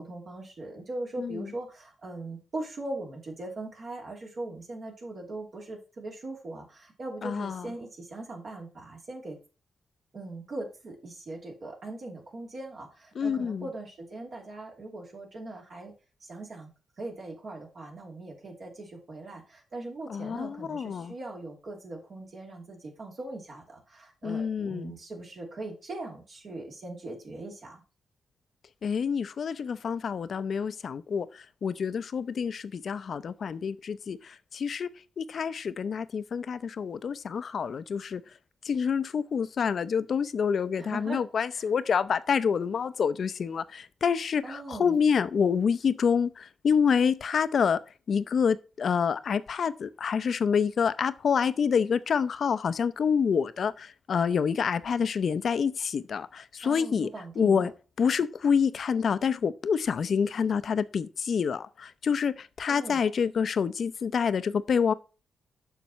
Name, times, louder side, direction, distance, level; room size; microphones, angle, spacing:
voice 1, 0.0-9.4 10.1-15.9 16.2-27.8 40.8-41.2 41.5-41.7 44.4-45.0 56.6-57.7 62.7-63.0, right 2 dB, 55° right, 2.8 m, -40 dB
voice 2, 7.2-7.7 13.2-13.7 20.1-21.1 24.2-24.9 28.8-34.9 35.2-38.2 38.6-47.8 48.1-57.1 57.4-57.7 58.0-64.9, left 6 dB, 65° left, 0.6 m, -27 dB
7.2 x 6.0 x 4.2 m
cardioid pair, 80°, 0 cm